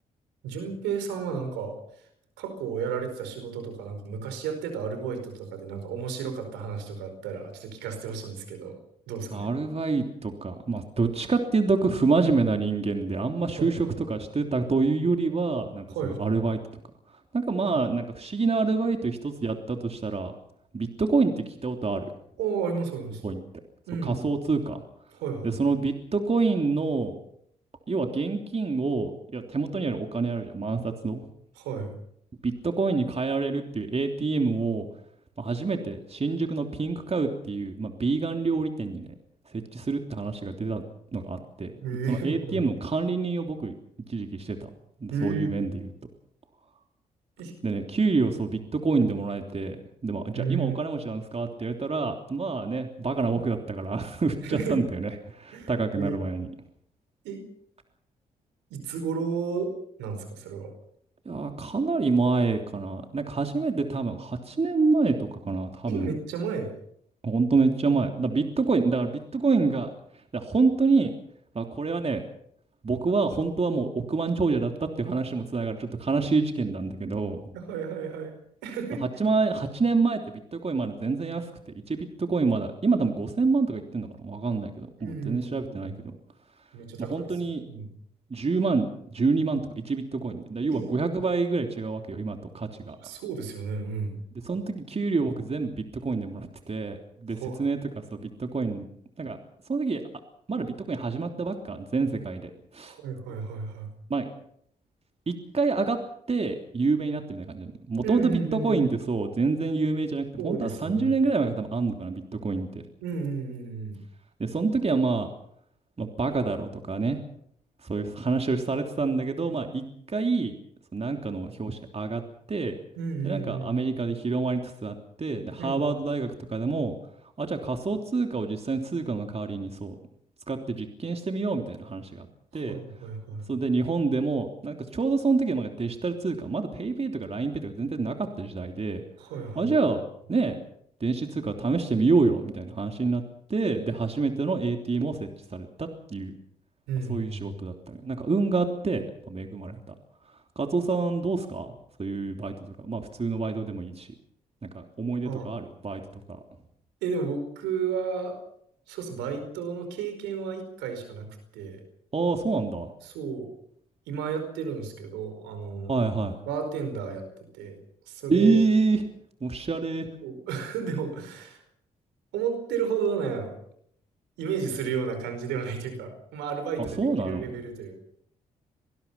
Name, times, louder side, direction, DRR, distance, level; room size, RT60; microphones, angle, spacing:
voice 1, 0.4-1.8 2.4-8.8 9.1-9.5 13.6-14.0 15.9-16.3 17.6-17.8 22.4-23.2 23.9-24.3 25.1-25.6 31.6-31.9 41.8-42.6 45.1-45.5 47.4-47.5 50.3-50.8 54.4-54.8 55.5-56.2 57.2-57.4 58.7-59.7 60.0-60.7 65.9-66.7 77.5-79.0 85.0-86.0 86.7-87.3 87.7-87.9 90.7-90.9 92.9-94.1 97.3-97.6 102.8-103.9 108.0-108.9 110.4-111.1 113.0-114.0 123.0-124.0 125.6-125.9 132.5-133.5 139.2-139.7 146.9-147.6 155.2-155.5 157.0-158.4 158.9-161.8 163.0-163.5 164.1-165.9 166.5-167.2 167.5-167.8 168.1-168.6 170.2-171.6 172.3-173.6 174.4-177.0 177.2-177.9, right 6 dB, 80° right, 7 dB, 4.9 m, -32 dB
voice 2, 9.3-16.8 17.3-20.3 20.7-22.0 23.2-23.4 24.0-24.8 25.4-27.2 27.9-31.2 32.4-34.9 35.4-39.1 39.5-40.8 41.1-41.7 42.1-43.7 44.1-44.7 45.0-45.8 47.6-49.8 50.0-54.4 54.7-56.5 61.2-66.1 67.2-69.9 70.3-71.1 71.5-72.2 72.8-77.4 79.2-81.5 81.9-86.2 87.0-87.6 88.3-93.0 94.4-97.8 98.1-98.8 99.2-99.4 99.7-100.0 100.5-102.9 104.1-104.3 105.3-106.0 106.3-112.8 114.4-115.3 116.0-117.2 117.8-120.5 120.9-122.2 122.5-122.7 123.2-126.9 127.4-129.9 130.5-132.3 132.5-132.8 133.5-139.0 139.5-140.0 140.3-140.5 141.0-143.2 143.5-146.3 147.1-149.9 150.6-151.7 152.0-154.1 154.7-156.4 162.1-162.9 165.9-166.4 168.3-169.0 169.4-170.1 177.0-177.5, right 4 dB, 35° right, 4 dB, 3.2 m, -27 dB
24.5 x 20.0 x 5.7 m, 0.69 s
hypercardioid pair, 45°, 18 cm